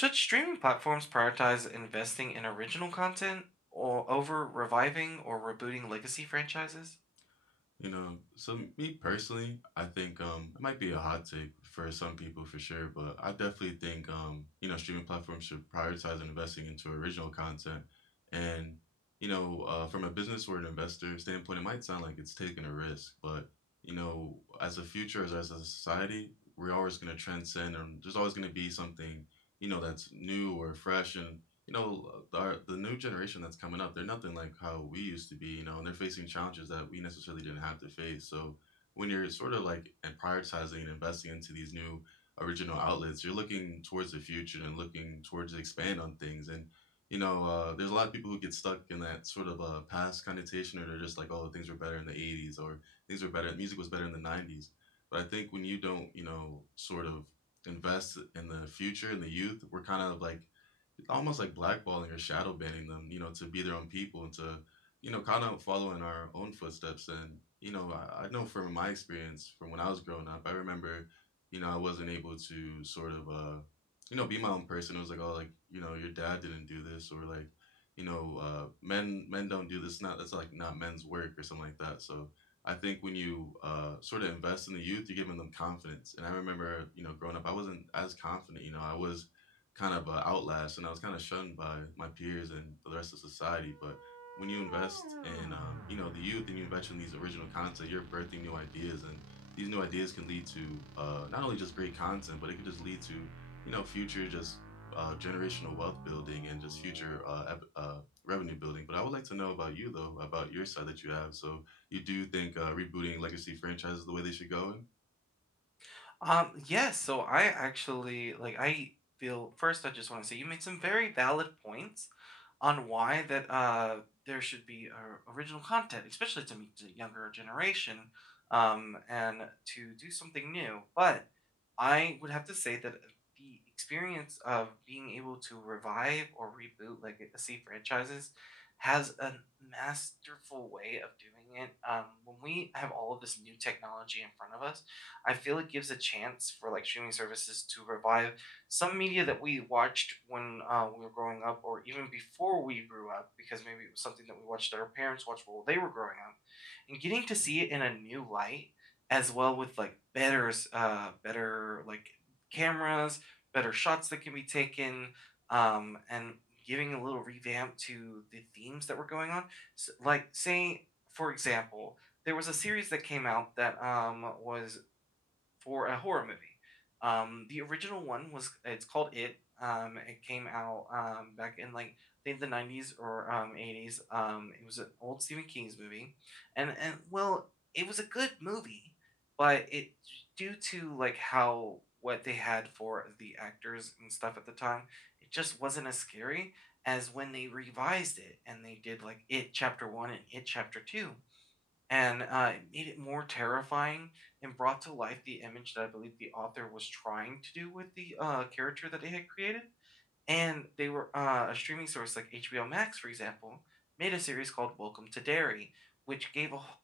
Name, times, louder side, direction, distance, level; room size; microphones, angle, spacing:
voice 1, 0.0-3.4 3.7-6.9 115.8-118.9 119.2-131.2 131.8-133.1 133.4-133.6 133.9-159.9 160.1-162.0 162.5-166.3 166.6-170.8 171.1-171.9 172.3-174.8 175.7-179.3 179.6-181.9 182.2-187.4 187.7-188.8 189.4-191.8 192.0-194.3 194.6-201.2 201.9-209.7 210.3-213.6 214.0-216.7, equal, ahead, 0.7 m, -36 dB
voice 2, 7.8-17.8 18.3-18.7 19.2-23.4 23.9-26.3 26.6-29.2 29.6-31.4 31.7-38.5 39.0-46.6 47.1-54.7 55.1-57.2 57.6-60.4 61.1-64.6 65.0-67.4 67.6-71.2 71.5-73.6 74.1-77.4 78.0-82.3 82.6-89.2 89.8-93.9 94.4-99.2 99.6-103.3 103.7-104.6 104.9-114.8, left 3 dB, 80° left, 0.8 m, -39 dB
sound 1, 93.6-107.5, right 3 dB, 90° right, 0.9 m, -50 dB
4.2 x 2.8 x 4.2 m
head